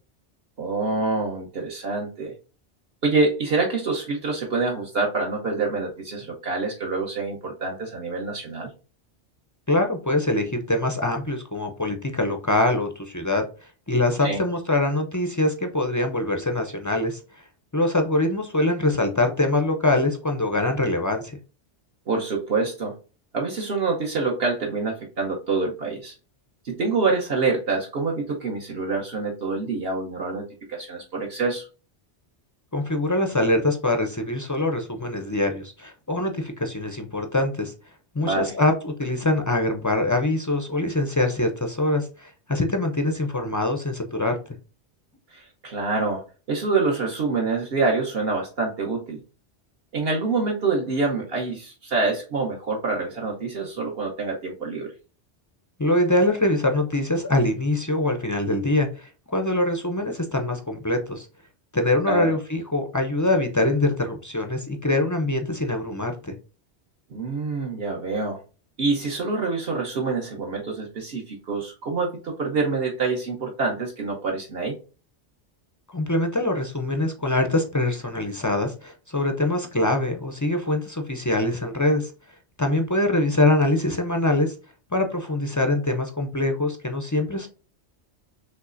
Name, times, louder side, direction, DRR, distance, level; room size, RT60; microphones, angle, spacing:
voice 1, 0.6-2.4 3.0-8.7 14.2-14.4 22.1-22.9 23.3-26.1 26.6-31.7 38.2-38.5 45.3-46.2 46.5-49.2 49.9-54.9 62.1-62.3 67.1-68.4 68.8-74.8, right 3 dB, 60° right, 0 dB, 1.0 m, -26 dB
voice 2, 9.7-13.5 13.9-17.2 17.7-21.3 32.7-37.7 38.1-44.4 55.8-61.3 61.7-66.4 75.9-82.1 82.6-84.5 84.9-87.5, left 2 dB, 30° left, 4 dB, 0.3 m, -24 dB
5.8 x 3.1 x 2.5 m, 0.35 s
omnidirectional pair, 1.2 m